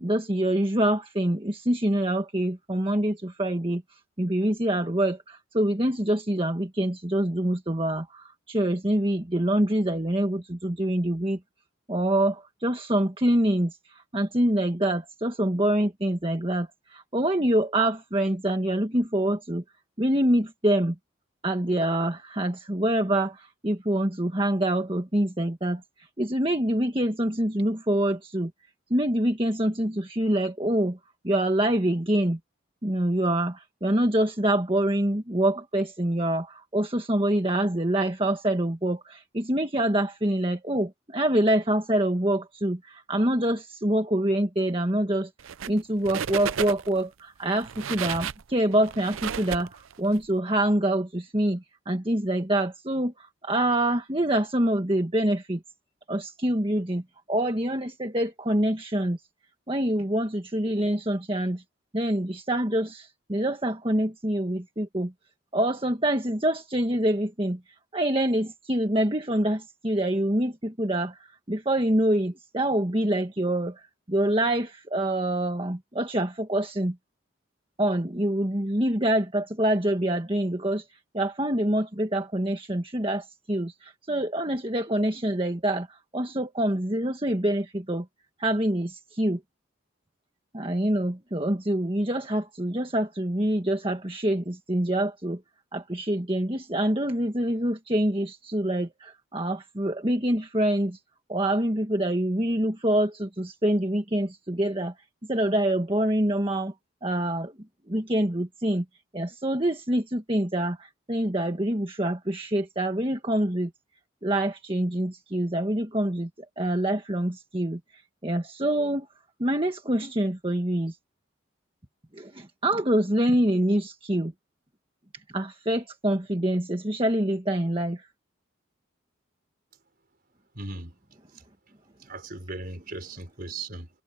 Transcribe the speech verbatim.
just your usual thing. Since you know that okay, from Monday to Friday you'll be busy at work, so we tend to just use our weekend to just do most of our chores, maybe the laundries that you're not able to do during the week, or just some cleanings and things like that, just some boring things like that. But when you have friends and you're looking forward to really meet them at their at wherever, if you want to hang out or things like that, it will make the weekend something to look forward to. To make the weekend something to feel like, oh, you're alive again. You know, you are you're not just that boring work person, you're also somebody that has a life outside of work. It will make you have that feeling like, oh, I have a life outside of work too. I'm not just work oriented, I'm not just into work, work, work, work. I have people that care about me, I have people that want to hang out with me and things like that. So uh these are some of the benefits of skill building or the unexpected connections. When you want to truly learn something and then you start just they just start connecting you with people, or sometimes it just changes everything. When you learn a skill, it might be from that skill that you meet people that before you know it, that will be like your your life, uh what you are focusing on. You would leave that particular job you are doing because you have found a much better connection through that skills. So unexpected connections like that also comes. There's also a benefit of having a skill. And you know, until you just have to just have to really just appreciate these things. You have to appreciate them. This and those little little changes too, like uh fr- making friends or having people that you really look forward to to spend the weekends together instead of that your boring normal uh weekend routine. Yeah, so these little things are things that I believe we should appreciate, that really comes with life changing skills, that really comes with uh, lifelong skills. Yeah, so my next question for you is, how does learning a new skill affect confidence, especially later in life? Mhm. That's a very interesting question.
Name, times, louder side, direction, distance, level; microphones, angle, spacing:
voice 1, 0.0-3.8 4.2-11.4 11.9-19.6 20.0-21.0 21.4-25.8 26.2-28.5 28.9-31.0 31.2-32.4 32.8-45.3 45.7-55.6 56.1-57.0 57.3-59.2 59.7-61.6 61.9-65.1 65.5-67.6 67.9-73.8 74.1-77.0 77.8-80.8 81.1-88.1 88.4-89.4 90.5-95.4 95.7-101.0 101.3-104.9 105.3-106.7 107.0-107.5 107.9-108.8 109.1-113.7 114.2-116.3 116.6-119.1 119.4-121.0 122.1-124.3 125.3-128.1, right 1 dB, 25° right, 1.6 m, -26 dB
sound 1, 45.4-45.8 46.0-47.0 47.5-50.2, right 7 dB, 80° right, 0.6 m, -33 dB
voice 2, 130.6-131.0 132.0-133.9, right 2 dB, 45° right, 5.3 m, -37 dB
head